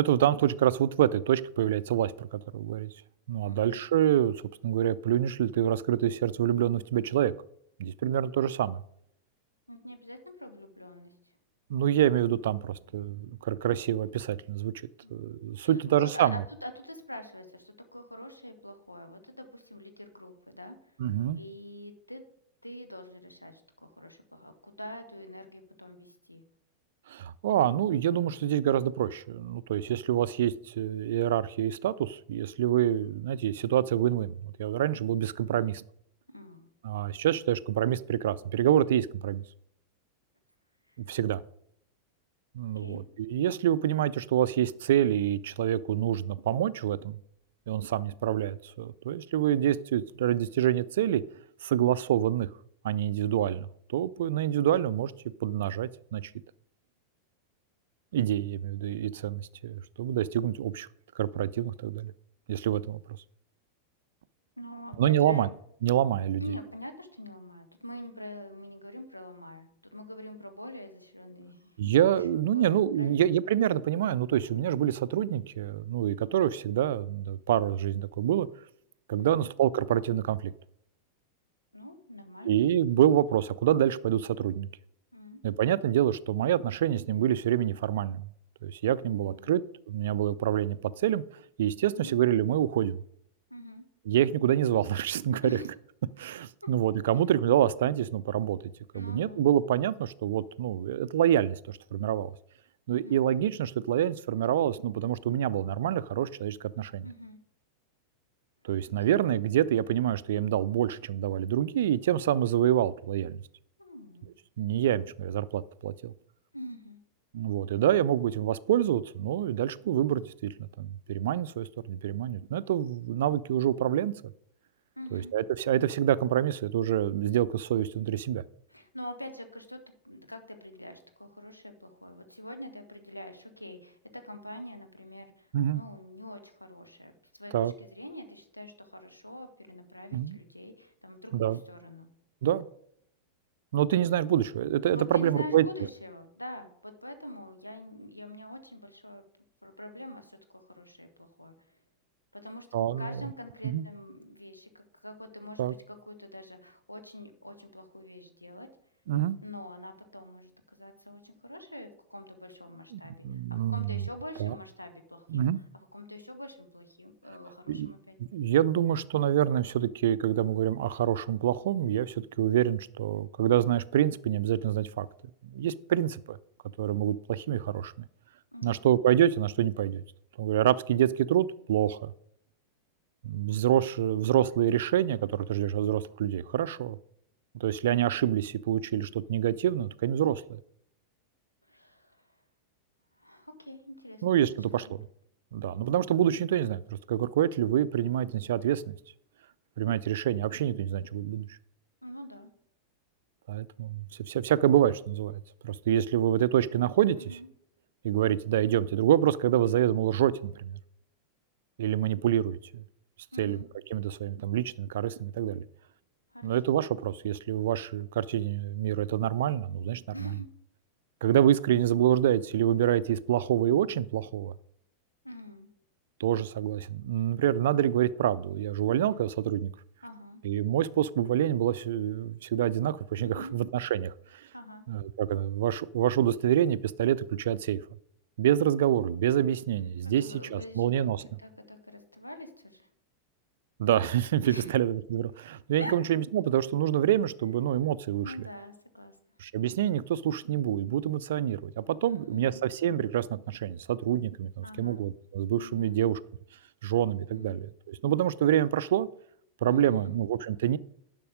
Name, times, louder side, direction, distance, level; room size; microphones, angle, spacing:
voice 1, 0.0-2.9 3.3-7.3 7.8-8.8 11.7-14.7 15.1-16.4 21.0-21.4 27.1-35.8 36.8-39.4 41.1-41.4 42.5-47.2 47.7-51.2 51.6-52.5 52.8-55.1 55.4-56.3 58.1-60.9 61.2-62.1 62.5-63.0 65.0-65.5 65.8-66.4 71.8-78.5 79.1-80.5 82.5-84.7 85.4-88.3 88.6-89.6 89.9-91.2 91.6-93.0 94.1-95.5 96.2-98.6 98.9-102.3 102.9-107.1 108.6-113.4 114.6-116.1 117.3-124.1 125.1-128.4 135.5-135.8 137.5-137.7 140.1-140.4 141.3-141.6 142.4-142.7 143.7-145.6 152.7-153.2 153.6-153.8 155.6-155.7 159.1-159.4 162.9-164.0 164.4-164.5 165.3-165.6 167.7-167.9 168.2-175.1 175.4-176.4 176.8-177.9 178.6-180.0 180.4-182.1 183.2-187.0 187.5-190.6 194.2-195.0 195.5-198.9 199.8-201.6 203.5-207.2 208.0-210.8 211.8-212.8 213.4-213.6 213.9-215.6 216.4-220.0 221.2-224.5 226.2-229.7 230.4-234.4 234.9-237.8 238.4-241.3 243.8-248.3 249.4-256.2 256.8-259.1 259.6-260.8, right 11 dB, 60° right, 0.4 m, -27 dB
voice 2, 3.4-3.8 9.7-11.1 15.0-15.2 15.6-21.0 21.4-22.2 22.6-26.4 35.5-35.7 36.3-36.7 40.9-41.0 42.8-43.0 64.6-65.6 66.4-71.9 72.5-72.7 73.0-73.2 79.2-79.5 81.7-82.6 85.1-85.4 89.1-89.6 91.8-92.1 93.5-93.8 95.4-95.7 98.9-99.4 102.9-103.2 107.0-107.4 109.0-109.1 113.8-114.3 116.5-117.0 125.0-125.3 128.7-142.1 144.9-149.2 149.6-151.8 152.3-158.7 159.4-160.5 160.8-165.5 165.9-168.1 178.5-178.9 191.7-192.2 193.2-194.4 194.7-195.0 202.0-202.5 207.2-207.5 209.6-209.9 213.3-213.7 216.3-216.8 220.1-220.5 225.2-225.7 229.1-229.3 230.0-230.4 233.2-233.5 234.5-234.9 240.0-242.9 244.4-244.7 245.8-246.0 248.2-249.2 252.0-252.6 254.6-255.0 255.6-256.0 257.3-257.5 259.7-260.1, equal, 85° left, 1.0 m, -44 dB
11.0 x 6.0 x 5.0 m
figure-of-eight pair, 90°, 0 cm